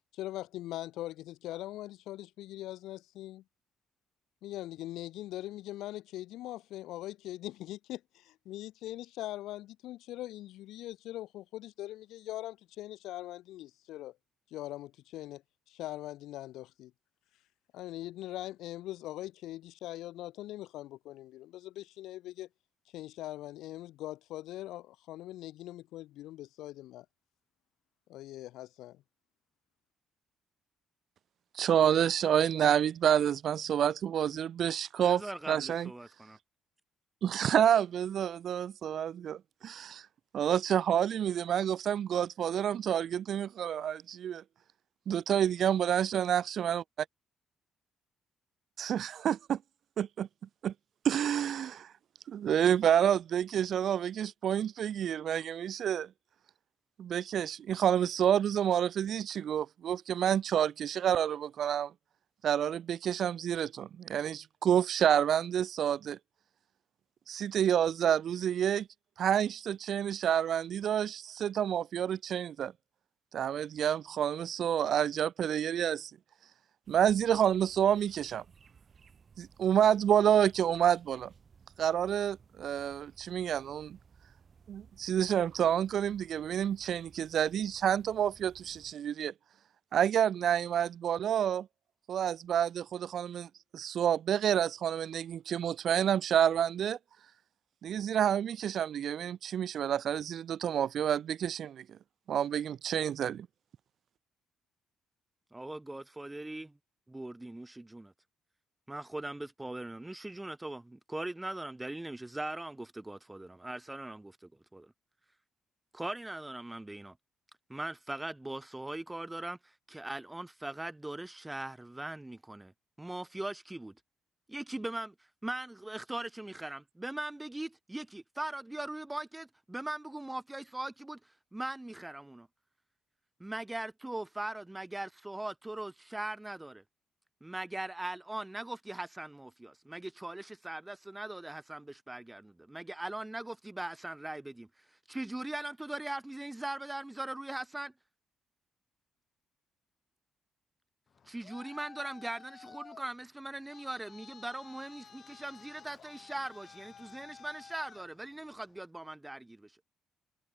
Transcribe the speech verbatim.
چرا وقتی من تارگتت کردم اومدی چالش بگیری از نسیم؟ میگم دیگه نگین داره میگه منو کیدی مافیم، آقای کیدی میگه که میگه چین شهروندیتون چرا اینجوریه، چرا خب خودش داره میگه یارم تو چین شهروندی نیست، چرا یارمو تو چین شهروندی ننداختید؟ همین یه دونه ریم امروز آقای کیدی شیاد ناتو نمیخوایم بکنیم بیرون، بذار بشینه بگه چین شهروندی. امروز گادفادر آ- خانم نگینو میکنید بیرون به ساید من. آیه حسن چالش آقای نوید بعد از من صحبت که بازی رو بشکاف بذار قبل قشنگ. صحبت کنم. نه بذار بذار من صحبت کنم. آقا چه حالی میده، من گفتم گادفادرم تارگت نمیخورم، عجیبه. دو تای دیگه هم بلند شدن نقش منو ببین فراد بکش آقا، بکش پوینت بگیر، مگه میشه؟ بکش. این خانم سوال روز معرفه دیدی چی گفت؟ گفت که من چار کشی قراره بکنم، قراره بکشم زیرتون، یعنی گفت شهروند ساده. سیت یازده روز یک پنج تا چین شهروندی داشت، سه تا مافیا رو چین زد. دمت گرم خانم سو، عجب پلیگری هستی. من زیر خانم سوها میکشم. اومد بالا که اومد بالا، قراره چی میگن اون چیزش رو امتحان کنیم دیگه، ببینیم چینی که زدی چند تا مافیا توشه چجوریه. اگر نیومد بالا، خب از بعد خود خانم سوا به غیر از خانم نگین که مطمئنم شهرونده، دیگه زیر همه میکشم دیگه، ببینیم چی میشه. بالاخره زیر دوتا مافیا باید بکشیم دیگه، ما هم بگیم چین زدیم. آقا گادفادری بردی، نوش جونت. من خودم بهت پاور میدم، نوش جونت آقا، کاری ندارم، دلیل نمیشه. زهرا هم گفته گادفادرم، ارسلان هم گفته گادفادرم، کاری ندارم من به اینا. من فقط با سوهایی کار دارم که الان فقط داره شهروند میکنه. مافیاش کی بود؟ یکی به من، من اختارشو میخرم، به من بگید. یکی فراد بیا روی بانکت به من بگو مافیای سوها کی بود، من میخرم اونو. مگر تو فراد، مگر سوها تو رو شر نداره؟ مگر الان نگفتی حسن مافیاست؟ مگه چالش سردست رو نداده حسن بهش برگردونده؟ مگه الان نگفتی به حسن رأی بدیم؟ چجوری الان تو داری حرف میزنی ضربه در میذاره روی حسن؟ چجوری من دارم گردنشو خورد میکنم، اسم منو نمیاره، میگه برام مهم نیست، میکشم زیر تحتای شهر باشی. یعنی تو ذهنش من شهر داره ولی نمیخواد بیاد با من درگیر بشه.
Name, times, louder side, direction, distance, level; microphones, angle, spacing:
voice 1, 0.1-3.4 4.4-14.2 14.5-15.4 15.7-16.9 17.7-22.5 22.9-27.0 28.1-29.0, left 15 dB, 90° left, 1.5 m, -42 dB
voice 2, 31.5-35.9 37.2-40.1 40.3-44.4 45.1-46.8 48.8-49.6 50.0-50.3 50.6-50.7 51.0-51.9 52.3-56.1 57.0-61.9 62.4-66.2 67.3-68.9 69.2-72.7 73.3-76.1 76.9-78.4 79.4-81.3 81.8-84.0 84.7-89.3 89.9-91.7 92.1-97.0 97.8-101.8 102.3-103.5, right 9 dB, 65° right, 0.7 m, -29 dB
voice 3, 35.0-36.4 105.5-106.8 107.1-108.1 108.9-114.9 115.9-117.2 117.7-122.7 123.0-124.0 124.5-125.1 125.4-131.2 131.5-132.5 133.4-136.8 137.4-144.7 145.1-147.9 151.3-159.7, right 1 dB, 10° right, 3.2 m, -40 dB
sound 1, 76.8-88.9, right 6 dB, 45° right, 3.4 m, -60 dB
Traffic noise roadway noise, 151.1-158.8, left 7 dB, 50° left, 2.0 m, -54 dB
cardioid pair, 90°, 0 cm